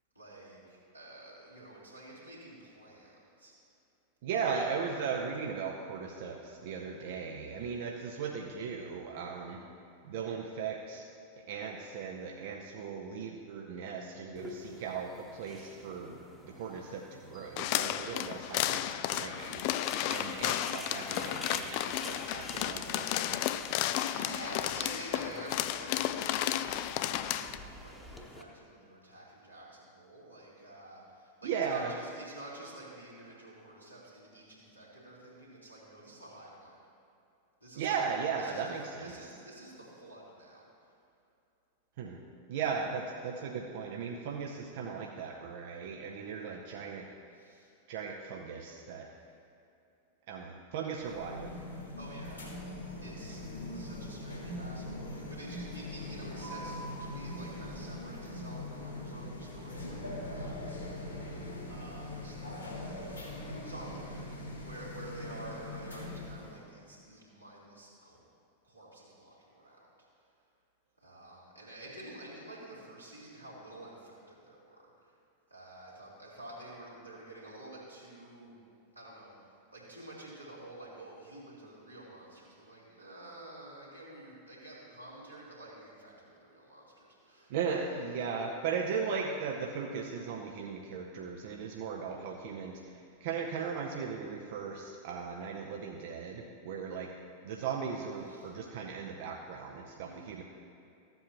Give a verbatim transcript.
Like, uh, you know, it's like it's making plans. Yeah, I was uh, reading about cordyceps the other day. I mean, that's just what they do. Um, they'll infect ants, and the ants will leave your nest and go seek out a place for the cordyceps to grow. So that's really what happens. Um, and ants habitat is Like it's not Yeah. just it's not just like the individual cordyceps that each infect and everything. It's like, no, this is a hive now. This is like Yeah, this yeah, is that makes this sense. is this is the flood now. Hmm. Yeah, that's that's a good point. I mean, fungus is kind of like that, right? I mean, they're like giant, giant fungus that I don't know. Fungus are wild. Oh yeah, it's such a strange fascination, but it's it, it, you know, it says to me it like kind of separates itself from most organisms uh, zombie, where where they are they're just kind of like these, these mindless corpses walking around. Um, and I didn't, I didn't like in the first season how little infected there were. Uh, I thought, I thought they were, they were getting a little bit too, I don't know, like too much into the whole like, oh, humans are the real monsters. I'm like, nah, I get what you, I get the commentary, but like the infected are the real monsters. Yeah, but I did like that the focus is on the human characters, and it is more about how humans kind of kind of reminds me of the very first uh, Night of the Living Dead, where like the zombies are, are just kind of in the background. It's about the human.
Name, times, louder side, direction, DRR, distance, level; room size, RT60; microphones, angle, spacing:
voice 1, 0.1-3.5 24.1-36.8 37.6-38.0 38.4-40.9 47.3-47.7 52.0-52.4 53.0-60.8 61.1-61.2 61.7-64.3 64.6-68.2 68.6-69.8 71.0-74.8 75.5-78.6 79.0-87.5 87.9-88.1 98.2-98.5 100.0-100.4, right 1 dB, 90° right, -7 dB, 2.5 m, -49 dB
voice 2, 4.2-9.6 10.0-11.1 11.4-16.2 16.4-19.6 20.1-23.6 31.4-32.0 37.8-39.1 42.0-42.2 42.5-47.1 47.9-49.1 50.3-51.5 87.5-97.1 97.4-100.4, right 6 dB, 50° right, 1 dB, 0.7 m, -37 dB
sound 1, 14.4-28.4, left 1 dB, 5° left, 1.1 m, -48 dB
sound 2, 17.6-27.6, left 13 dB, 45° left, 0.3 m, -33 dB
sound 3, 51.0-66.6, left 1 dB, 80° left, 1.8 m, -41 dB
14.0 x 7.8 x 3.0 m, 2.7 s
figure-of-eight pair, 90°, 0 cm